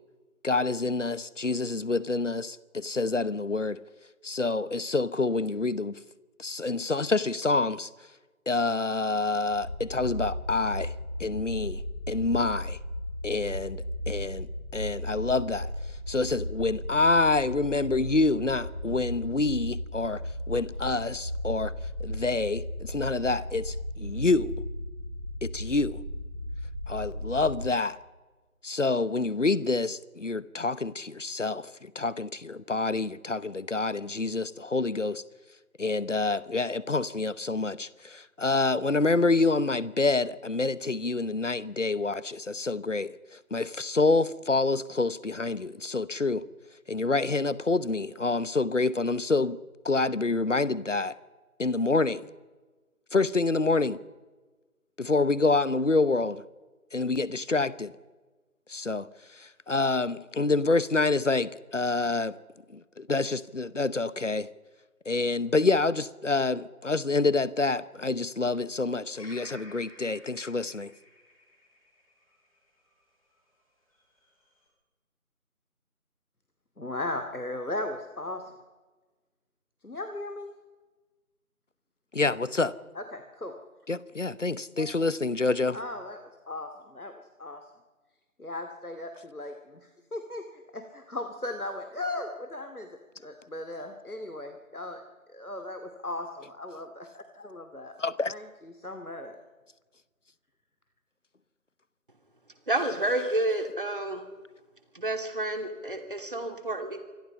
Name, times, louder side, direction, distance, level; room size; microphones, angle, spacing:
voice 1, 0.4-3.8 4.2-5.9 6.4-7.9 8.5-10.9 11.2-11.8 12.1-12.8 13.2-15.7 16.1-20.2 20.5-21.7 22.0-24.5 25.4-26.0 26.9-28.0 28.6-35.2 35.8-46.4 46.9-49.6 49.8-51.1 51.6-52.2 53.1-54.0 55.0-56.4 56.9-57.9 58.7-59.1 59.3-62.4 62.7-64.5 65.1-70.9 82.1-82.7 83.9-85.8 98.0-98.3, left 3 dB, 55° left, 1.1 m, -27 dB
sound 1, 9.5-27.5, left 1 dB, 5° right, 3.0 m, -36 dB
Bird vocalization bird call bird song, 69.1-73.4 73.9-74.7, left 1 dB, 25° left, 6.6 m, -52 dB
voice 2, 76.8-78.6 79.8-80.5 82.9-83.5 84.8-84.9 85.7-87.7 88.4-95.0 95.3-98.0 98.3-99.4, left 2 dB, 80° left, 2.8 m, -37 dB
voice 3, 102.7-104.3 104.9-107.0, right 1 dB, 35° right, 3.0 m, -29 dB
27.0 x 22.0 x 5.6 m
figure-of-eight pair, 170°, 43 cm